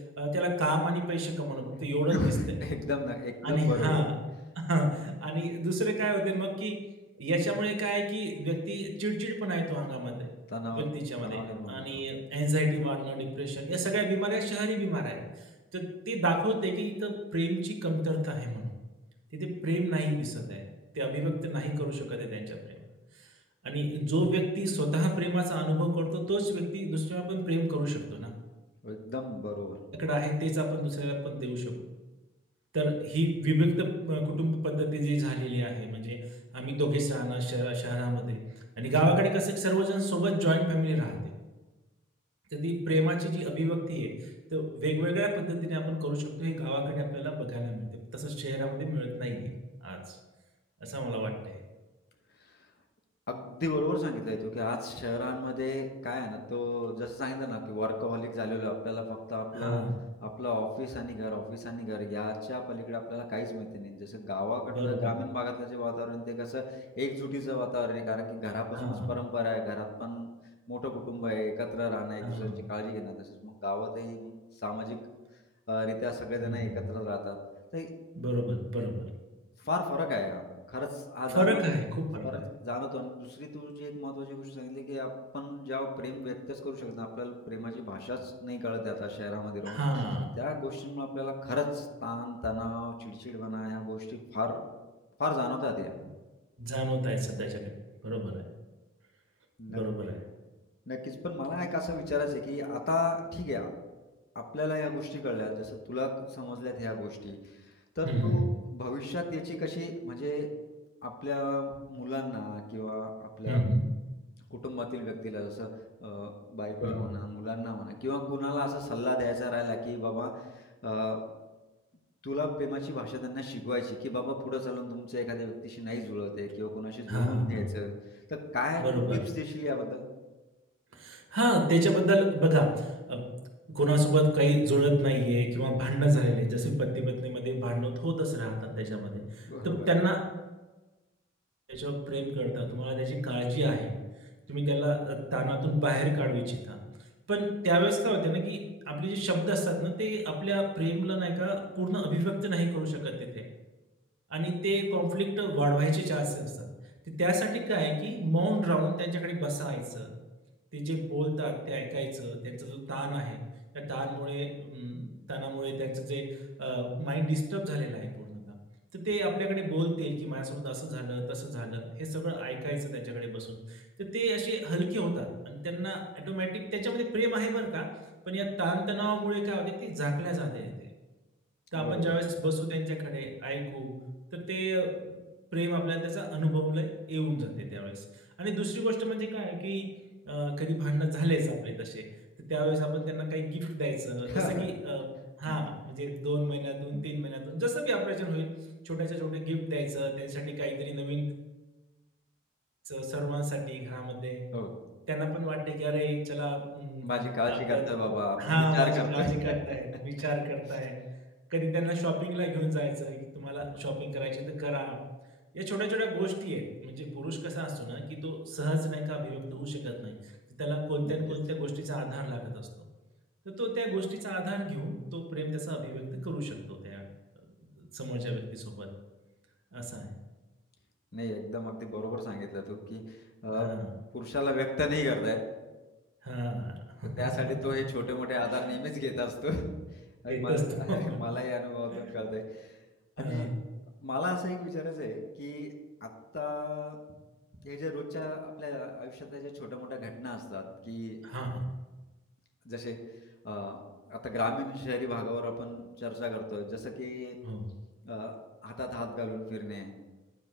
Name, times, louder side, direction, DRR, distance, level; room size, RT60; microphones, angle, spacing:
voice 1, 0.2-2.3 3.4-4.1 4.5-6.8 7.2-10.3 10.7-11.4 11.7-15.2 15.7-18.7 19.3-20.6 20.9-22.8 23.6-28.3 30.0-31.7 32.7-36.2 36.5-38.4 38.8-41.3 42.5-47.9 48.1-49.5 49.8-50.0 50.8-51.6 59.6-59.9 64.7-65.1 68.7-69.1 72.2-72.6 76.4-76.8 78.2-79.1 81.3-82.3 89.7-90.4 96.6-97.7 98.0-98.5 99.7-100.2 108.0-108.5 113.5-113.8 116.8-117.1 127.1-127.7 128.8-129.2 131.0-133.2 133.7-140.2 141.7-143.9 144.5-146.8 147.3-148.6 148.9-153.4 154.3-156.7 157.2-160.2 160.7-163.4 163.7-166.2 166.6-168.6 168.9-177.9 178.3-180.7 181.7-183.9 184.3-185.2 185.5-188.0 188.4-189.9 190.2-192.0 192.5-195.0 195.4-198.5 198.8-201.2 202.9-204.4 205.1-207.1 207.5-207.8 208.4-211.0 211.5-215.0 215.5-220.1 220.6-222.5 223.4-227.1 227.7-228.9 229.7-230.1 233.6-233.9 236.2-237.1 240.3-240.6 240.9-241.2 243.2-243.6 251.2-251.7 257.4-257.6, right 1 dB, 90° right, 3 dB, 1.4 m, -30 dB
voice 2, 2.1-4.1 10.5-10.8 11.2-12.0 28.8-29.8 53.3-59.8 60.2-70.3 70.7-74.4 74.6-75.0 75.7-77.4 77.7-77.9 79.6-81.6 82.2-89.8 90.4-94.6 95.2-95.9 99.6-99.8 100.9-103.7 104.3-107.4 108.0-110.5 111.0-113.6 114.5-115.7 116.0-121.2 122.2-127.9 128.3-128.8 129.1-130.0 139.5-139.9 181.7-182.2 194.3-194.7 195.5-195.7 196.9-197.1 204.5-204.8 207.0-209.6 221.0-221.2 231.1-233.7 234.1-235.4 237.2-239.7 240.2-242.7 243.2-243.5 244.0-245.7 246.0-247.0 247.6-251.2 252.6-253.0 253.4-257.4 258.0-258.4 258.6-259.9, left 2 dB, 50° left, 3 dB, 1.0 m, -34 dB
10.0 x 5.0 x 4.9 m, 1.1 s
head